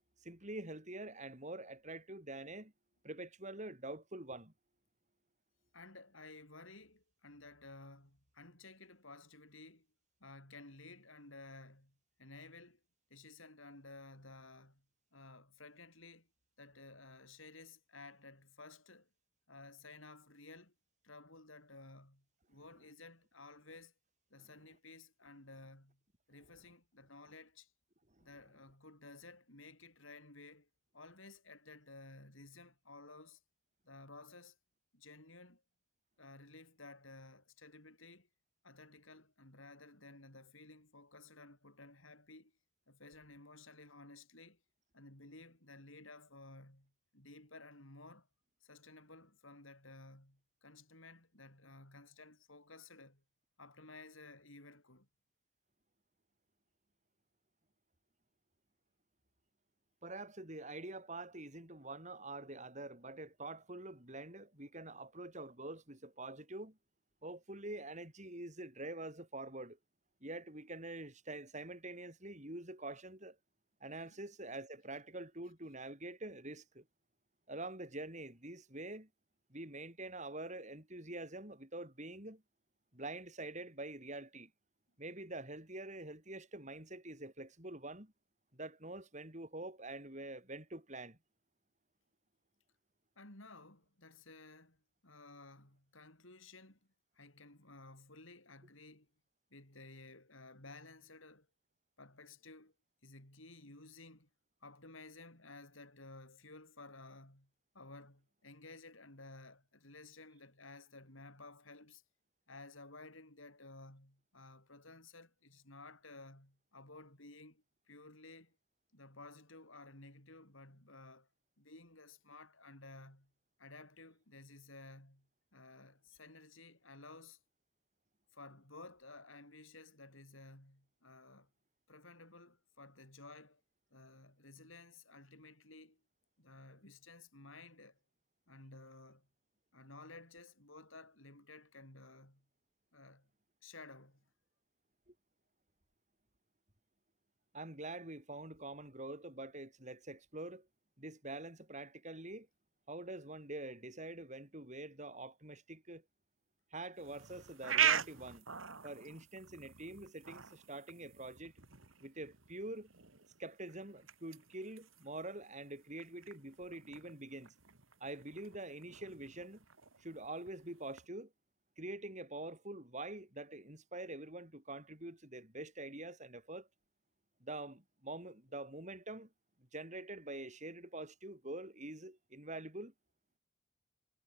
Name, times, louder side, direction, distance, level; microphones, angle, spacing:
voice 1, 0.2-2.7 3.0-4.5 60.0-66.8 67.2-69.8 70.2-73.4 73.8-76.8 77.5-79.1 79.5-82.4 82.9-84.5 85.0-88.1 88.5-91.2 147.5-150.7 151.0-152.5 152.9-156.0 156.7-158.4 158.8-161.5 162.0-162.9 163.4-167.5 168.0-169.6 170.0-171.3 171.8-176.7 177.4-179.3 179.7-182.9, right 2 dB, 35° right, 6.1 m, -46 dB
voice 2, 5.7-9.9 10.2-12.8 13.1-14.8 15.1-16.3 16.6-19.1 19.5-20.7 21.0-23.9 24.3-26.0 26.3-27.7 28.2-33.4 33.8-34.6 34.9-35.6 36.2-38.3 38.6-42.5 42.9-44.6 44.9-48.3 48.6-53.2 53.6-55.1 74.0-74.2 93.2-96.8 97.2-99.1 99.5-101.5 102.0-102.7 103.0-104.3 104.6-107.5 107.7-112.0 112.5-118.6 118.9-121.3 121.6-123.3 123.6-127.4 128.3-131.5 131.9-133.6 133.9-136.0 136.4-138.0 138.5-139.3 139.7-142.5 142.9-143.3 143.6-144.3 157.7-158.0 169.9-170.1, left 3 dB, 75° left, 7.0 m, -55 dB
sound 1, 157.0-171.1, right 8 dB, 80° right, 3.1 m, -41 dB
head